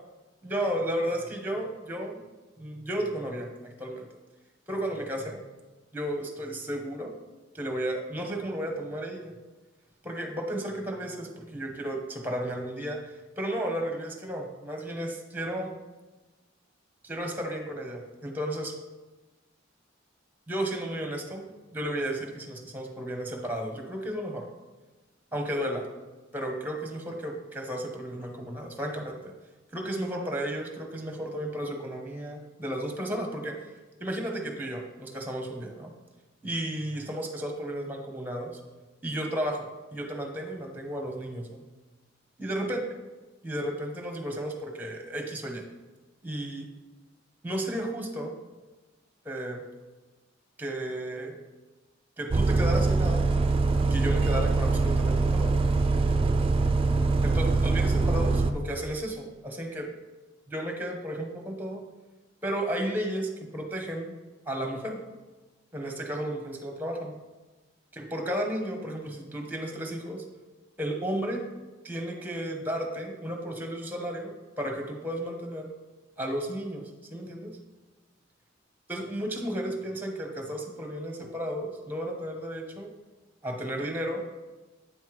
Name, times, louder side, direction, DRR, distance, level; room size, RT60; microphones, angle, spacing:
voice 1, 0.4-2.2 2.6-4.1 4.7-5.4 5.9-7.1 7.5-9.4 10.0-15.8 17.0-18.7 20.5-24.4 25.3-25.9 26.3-29.3 29.7-33.6 34.0-35.9 36.4-38.5 39.0-41.6 42.4-42.8 43.4-45.6 46.2-46.7 47.4-48.3 49.2-49.6 50.6-51.4 52.2-53.2 53.8-55.6 57.2-59.9 60.5-61.8 62.4-64.1 64.5-65.0 65.7-67.1 67.9-70.2 70.8-71.4 71.8-75.7 76.2-76.8 77.1-77.5 78.9-82.9 83.4-84.2, right 1 dB, 10° right, 2 dB, 1.0 m, -33 dB
Bus, 52.3-58.5, right 3 dB, 30° right, 0.4 m, -23 dB
8.2 x 5.6 x 3.1 m, 1.2 s
head